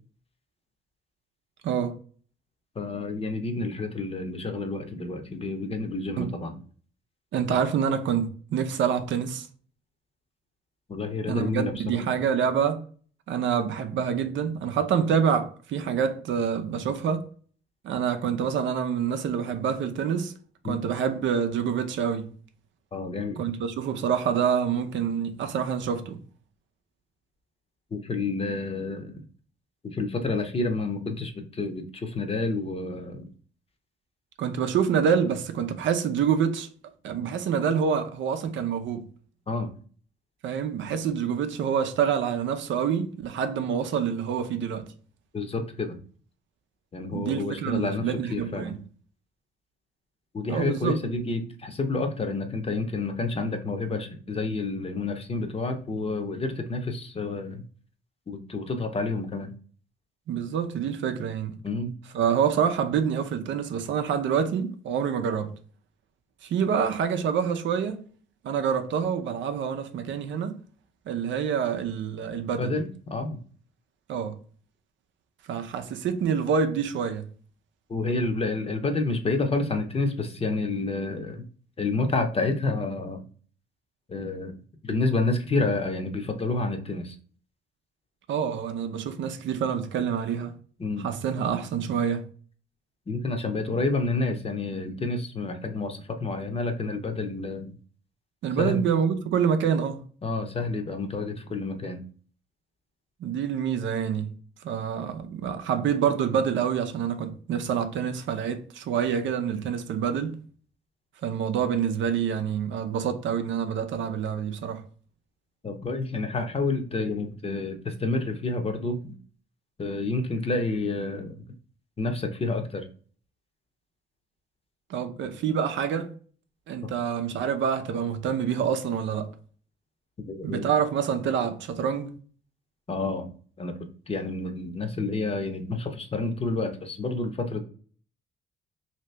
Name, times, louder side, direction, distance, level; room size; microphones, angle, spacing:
voice 1, 1.6-2.0 6.2-6.3 7.3-9.5 11.3-12.8 13.3-17.3 17.8-20.3 20.6-22.3 23.4-26.2 34.4-36.7 37.0-39.0 40.4-44.9 47.1-48.8 50.5-51.0 60.3-61.6 62.1-65.5 66.4-68.1 68.4-70.6 71.1-72.7 74.1-74.4 75.5-77.2 88.3-90.5 91.0-92.2 93.7-93.8 98.4-100.0 103.2-104.3 104.6-110.3 111.2-114.8 124.9-126.1 126.7-129.3 130.4-132.1, right 7 dB, 70° right, 0.6 m, -27 dB
voice 2, 2.8-6.6 10.9-12.0 20.6-20.8 22.9-23.4 27.9-29.2 29.8-33.3 39.5-39.7 45.3-46.0 46.9-48.7 50.3-57.6 58.3-59.5 61.6-61.9 72.6-73.4 77.9-81.5 81.8-83.3 84.1-84.6 84.8-87.1 90.8-91.1 93.1-97.7 98.6-98.8 100.2-102.0 115.6-119.1 119.8-121.4 122.0-122.9 130.2-130.7 132.9-133.3 133.6-137.6, left 3 dB, 30° left, 0.7 m, -29 dB
2.9 x 2.8 x 3.2 m
cardioid pair, 90°, 20 cm